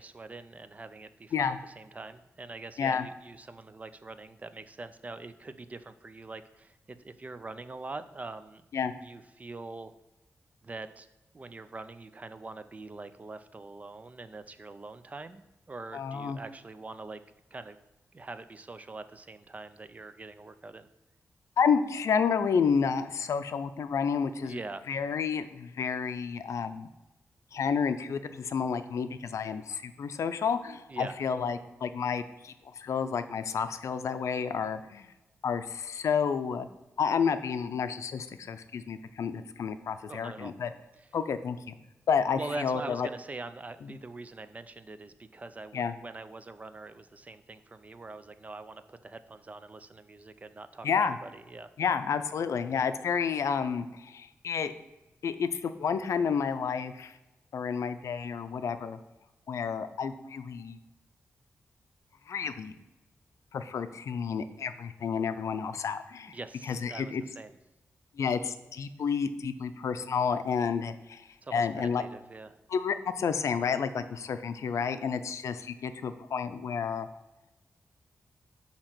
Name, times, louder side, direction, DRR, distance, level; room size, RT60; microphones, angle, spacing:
voice 1, 0.0-8.6 9.0-9.9 10.6-11.1 11.3-17.2 17.5-17.8 18.1-20.9 24.4-24.8 30.9-31.2 40.1-40.5 41.0-41.1 42.3-51.7 66.3-67.6 71.4-72.6, right 3 dB, 30° right, 11 dB, 0.4 m, -43 dB
voice 2, 15.9-16.4 21.6-24.6 24.9-26.9 27.5-35.1 35.4-36.7 37.0-40.7 41.1-41.8 42.1-43.1 43.8-43.9 45.7-45.9 50.8-51.2 51.8-54.7 55.2-57.2 57.5-59.0 59.5-60.8 62.3-62.7 63.5-66.4 66.6-67.2 68.2-72.0 72.7-77.1, left 6 dB, 80° left, 10 dB, 0.4 m, -30 dB
8.5 x 2.9 x 5.9 m, 1.0 s
wide cardioid pair, 115°, 5 cm